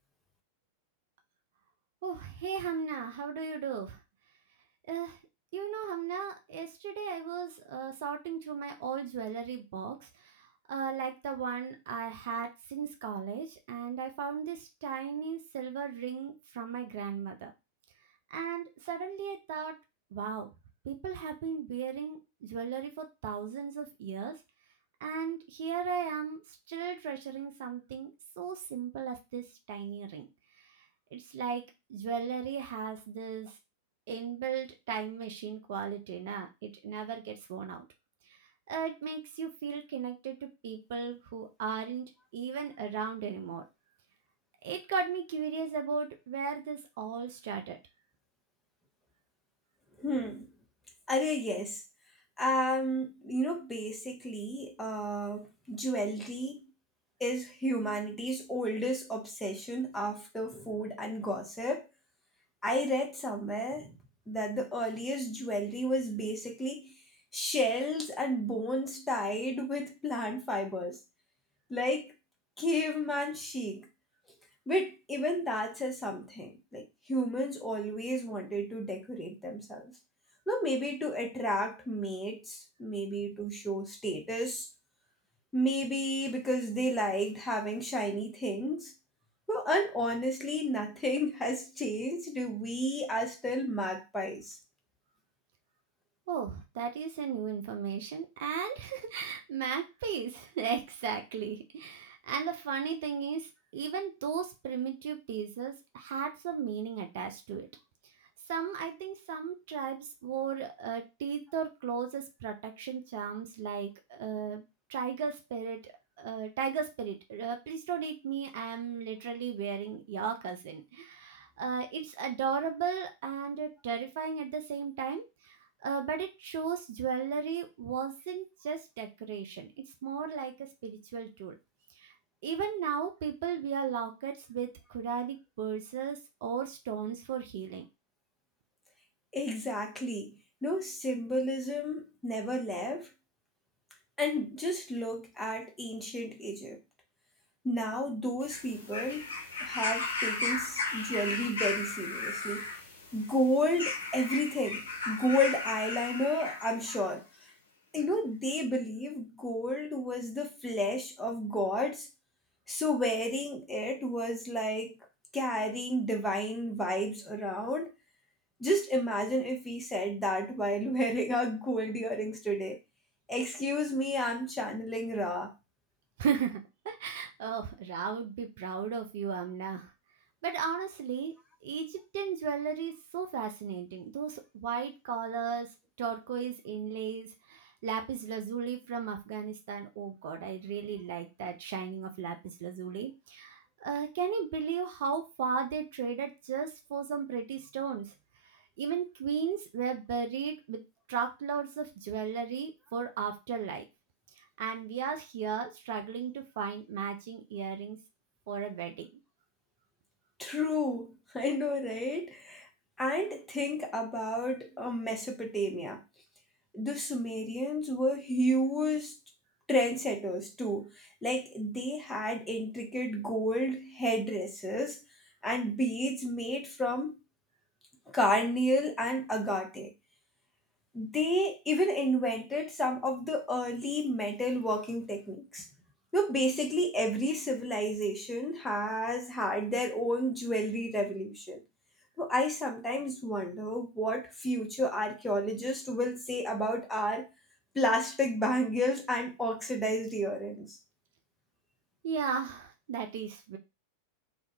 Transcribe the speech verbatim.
Oh, hey Hamna, how do you do? Uh, you know, Hamna, yesterday I was uh, sorting through my old jewelry box, uh, like the one I had since college, and I found this tiny silver ring from my grandmother. And suddenly I thought, wow, people have been wearing jewelry for thousands of years, and here I am still treasuring something so simple as this tiny ring. It's like jewelry has this inbuilt time machine quality, na? It never gets worn out. Uh, It makes you feel connected to people who aren't even around anymore. It got me curious about where this all started. Hmm. Arey, yes. Um, you know, basically, uh, jewelry is humanity's oldest obsession after food and gossip. I read somewhere that the earliest jewelry was basically shells and bones tied with plant fibers, like caveman chic. But even that says something. Like humans always wanted to decorate themselves. No, maybe to attract mates, maybe to show status, maybe because they liked having shiny things. Well, and honestly, nothing has changed. We are still magpies. Oh, that is a new information. And magpies, exactly. And the funny thing is, even those primitive pieces had some meaning attached to it. Some, I think, some tribes wore uh, teeth or claws as protection charms, like uh, tiger spirit. Uh, tiger spirit, uh, please don't eat me. I am literally wearing your cousin. Uh, it's adorable and terrifying at the same time, uh, but it shows jewelry wasn't just decoration, it's more like a spiritual tool. Even now, people wear lockets with Quranic verses or stones for healing. Exactly. No symbolism never left. And just look at ancient Egypt. Now those people have taken s- jewelry very seriously. Gold, everything. Gold eyeliner, I'm sure. You know, they believe gold was the flesh of gods. So wearing it was like carrying divine vibes around. Just imagine if we said that while wearing our gold earrings today. Excuse me, I'm channeling Ra. Oh, Ra would be proud of you, Amna. But honestly, Egyptian jewelry is so fascinating. Those white collars, turquoise inlays, lapis lazuli from Afghanistan. Oh god, I really like that shining of lapis lazuli. Uh, can you believe how far they traded just for some pretty stones? Even queens were buried with truckloads of jewelry for afterlife. And we are here struggling to find matching earrings for a wedding. True, I know, right? And think about uh, Mesopotamia. The Sumerians were huge trendsetters too. Like they had intricate gold headdresses and beads made from carneal and agate. They even invented some of the early metal working techniques. So basically, every civilization has had their own jewelry revolution. So I sometimes wonder what future archaeologists will say about our plastic bangles and oxidized earrings. Yeah, that is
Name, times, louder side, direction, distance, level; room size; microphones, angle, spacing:
voice 1, 2.0-4.0 4.9-5.2 5.5-10.1 10.7-17.5 18.3-19.8 20.1-20.5 20.9-24.4 25.0-26.4 26.7-30.3 31.1-31.6 31.9-33.5 34.1-37.9 38.7-43.6 44.6-47.8 96.3-107.7 108.5-114.6 114.9-115.9 116.2-125.6 125.8-129.7 130.0-131.6 132.0-132.1 132.4-137.8 176.2-179.9 180.4-181.3 181.6-185.7 186.0-198.1 198.8-200.8 201.1-203.8 204.6-208.0 208.5-209.1 252.0-253.6, right 7 dB, 55° right, 0.4 m, -35 dB
voice 2, 50.0-50.5 51.1-51.8 52.4-56.6 57.2-61.8 62.6-63.9 64.3-66.9 67.3-71.0 71.7-72.1 72.6-73.9 74.7-79.9 80.5-84.7 85.5-88.9 89.5-94.6 139.3-140.3 140.6-143.1 144.2-146.8 147.6-149.2 149.6-152.7 153.1-157.2 157.9-162.1 162.7-165.0 165.3-167.9 168.6-172.8 173.3-175.5 210.4-212.7 213.0-216.0 216.7-219.1 219.7-225.0 225.4-227.2 228.1-229.9 230.9-235.7 236.1-241.6 242.2-247.3 247.7-250.8, equal, 10° left, 0.7 m, -32 dB
sound 1, 148.4-157.1 158.0-158.1, left 3 dB, 70° left, 0.6 m, -35 dB
2.3 x 2.0 x 2.7 m
figure-of-eight pair, 90°, 0 cm